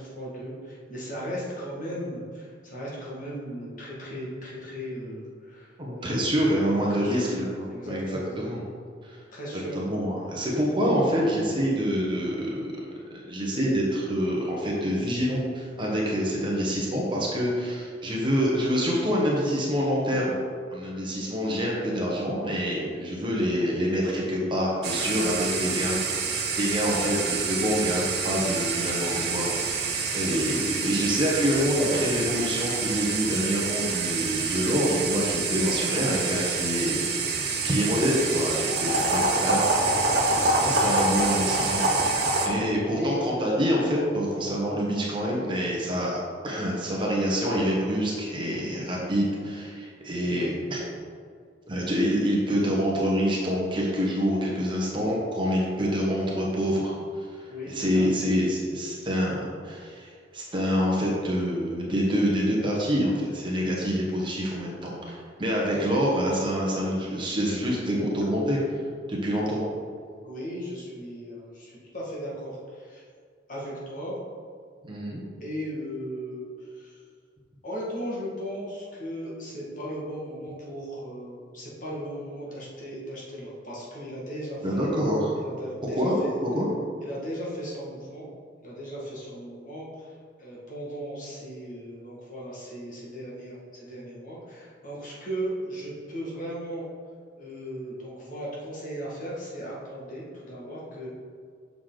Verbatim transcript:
fois deux, mais ça reste quand même ça reste quand même très, très, très, très, heu Très heu, sûr et à moindre risque, facile. bah, Exactement, exactement, très sûr. exactement, hein. C'est pourquoi, en fait, j'essaye de de j'essaye d'être, heu, en fait, vigilant avec, heu, cet investissement parce que je veux je veux surtout un investissement long terme. Un investissement, j'ai un peu d'argent, mais je veux les les mettre quelque part de sûr avec des gains des gains, en fait, de bons gains, pas de du n'importe quoi et et je sais actuellement, d'après l'évolution que j'ai vue dernièrement de de l'or, moi qui étais mentionnaire un gain qui est qui est modeste, quoi, c'est cinq pour cent. C'est ça un bon investissement et pourtant, comme tu as dit, en fait, bon, concernant le bitcoin et sa sa variation, il est brusque et rapide et heu, tu il il peut te rendre riche dans quelques jours, quelques instants, comme il peut te rendre pauvre Oui, et c'est ça. c'est c'est c'est c'est un c'est un, en fait, heu, des deux des deux parties, en fait, c'est négatif et positif en même temps. Mais avec l'or, bah, ça ça ne cesse juste d'augmenter depuis longtemps. Oui, je suis, heu, je suis tout à fait d'accord avec toi Mmh. et heu, honnêtement, je pense que c'est pas le bon moment pour, heu, c'est pas le bon moment d'acheter d'acheter l'or parce qu'il a déjà Ah fait d'accord. il a da déjà Pourquoi? fait Pourquoi? il a déjà fait son mouvement il a déjà fait son mouvement, heu, pendant ces, heu, donc voilà, ces ces dernières ces derniers mois. Donc ce que je peux vraiment, heu, donc voilà, te conseiller à faire, c'est attendez tout d'abord que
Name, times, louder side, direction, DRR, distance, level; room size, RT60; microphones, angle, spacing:
voice 1, 0.0-5.7 6.0-6.3 6.9-7.2 7.7-8.3 9.3-9.8 42.9-43.2 44.3-44.6 50.3-50.5 57.5-58.0 65.7-66.0 70.2-73.0 73.5-74.2 75.4-77.0 77.6-84.9 85.4-86.3 87.0-88.3 88.6-96.9 97.4-101.1, equal, 45° left, -5 dB, 1.9 m, -37 dB
voice 2, 5.8-8.6 9.0-9.2 9.5-12.7 13.1-20.4 20.7-26.0 26.6-29.9 30.1-37.1 37.4-39.8 40.1-42.2 42.4-50.8 51.7-68.6 69.1-69.6 74.8-75.2 84.6-85.3 85.9-86.7, equal, 25° right, -4 dB, 1.3 m, -26 dB
sound 1, 24.8-42.5, right 3 dB, 55° right, 1.1 m, -27 dB
7.0 x 6.6 x 3.9 m, 2.1 s
head